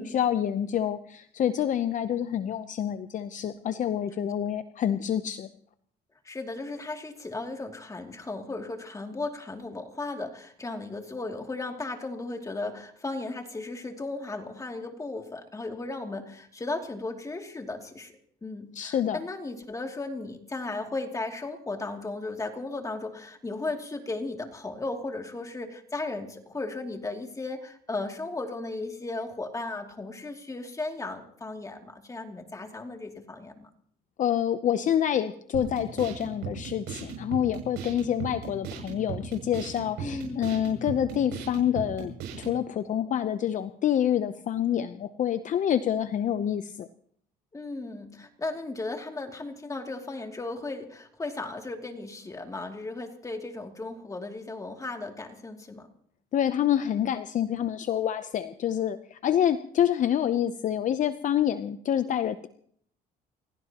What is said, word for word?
需要研究，所以这个应该就是很用心的一件事，而且我也觉得我也很支持。是的，就是它是起到一种传承或者说传播传统文化的这样的一个作用，会让大众都会觉得方言它其实是中华文化的一个部分，然后也会让我们学到挺多知识的。其实嗯，是的。那你觉得说你将来会在生活当中，就是在工作当中，你会去给你的朋友或者说是家人，或者说你的一些呃生活中的一些伙伴啊、同事去宣扬方言吗？宣扬你们家乡的这些方言吗？呃，我现在也就在做这样的事情，然后也会跟一些外国的朋友去介绍，嗯，各个地方的除了普通话的这种地域的方言，我会，他们也觉得很有意思。嗯，那那你觉得他们他们听到这个方言之后会会想要就是跟你学吗？就是会对这种中国的这些文化的感兴趣吗？对，他们很感兴趣，他们说哇塞，就是而且就是很有意思，有一些方言就是带着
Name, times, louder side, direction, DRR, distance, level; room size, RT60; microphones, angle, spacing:
voice 1, 0.0-5.5 18.7-19.2 34.2-46.9 56.3-62.5, left 10 dB, 50° left, 11 dB, 0.8 m, -27 dB
voice 2, 6.2-33.7 40.0-40.4 47.5-55.9, left 2 dB, 20° left, 3 dB, 2.7 m, -36 dB
sound 1, 35.5-42.6, right 6 dB, 90° right, 7.2 m, -37 dB
29.5 x 16.5 x 3.0 m, 0.63 s
cardioid pair, 110°, 17 cm